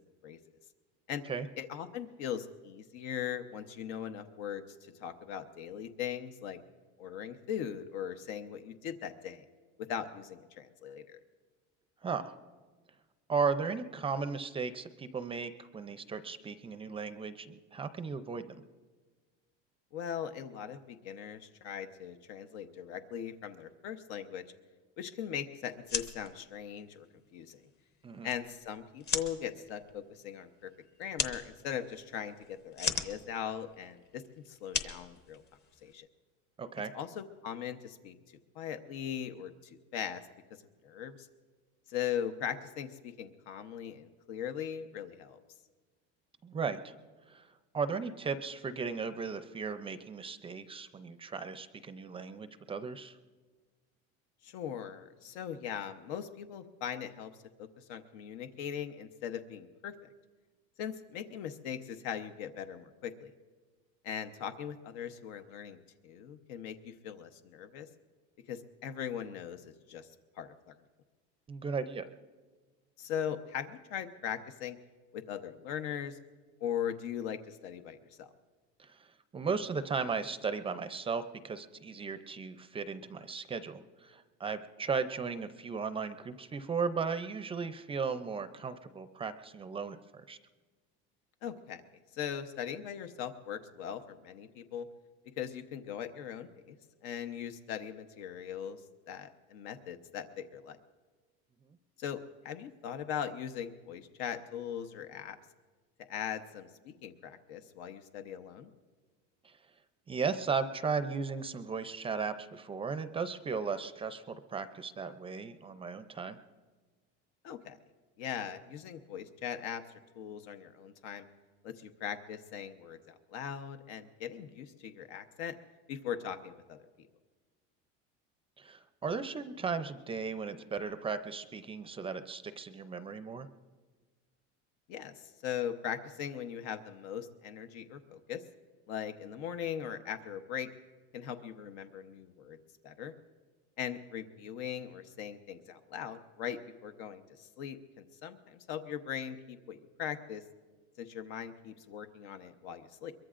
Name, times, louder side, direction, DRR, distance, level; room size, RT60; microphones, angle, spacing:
voice 1, 1.6-6.6 7.0-9.4 9.8-11.2 19.9-24.4 25.0-27.1 27.3-27.6 28.2-30.7 31.0-35.4 35.8-36.1 36.9-38.1 38.5-40.3 40.8-41.3 41.9-45.4 54.4-57.3 57.6-59.9 60.8-63.3 64.0-65.8 66.0-67.9 68.5-70.1 70.4-70.7 73.0-74.8 75.1-76.2 76.6-78.3 91.4-91.8 92.1-94.9 95.4-96.8 97.0-98.8 99.1-100.8 102.0-105.4 106.1-108.7 117.4-117.8 118.2-119.8 120.1-121.2 121.6-125.5 125.9-127.1 134.9-138.4 138.9-140.7 141.1-142.6 142.8-143.1 143.8-150.4 151.0-153.1, left 9 dB, 85° left, 8 dB, 1.0 m, -40 dB
voice 2, 12.0-12.3 13.3-18.6 28.0-28.3 36.6-36.9 46.4-46.9 47.3-47.5 47.7-53.2 71.5-72.1 78.8-79.1 79.3-90.0 90.3-90.4 109.4-109.5 110.1-116.4 128.6-133.5, right 5 dB, 15° right, 11 dB, 0.5 m, -36 dB
sound 1, 25.7-35.9, left 6 dB, 30° left, 0.9 m, -39 dB
22.5 x 22.5 x 2.5 m, 1.4 s
cardioid pair, 145°, 32 cm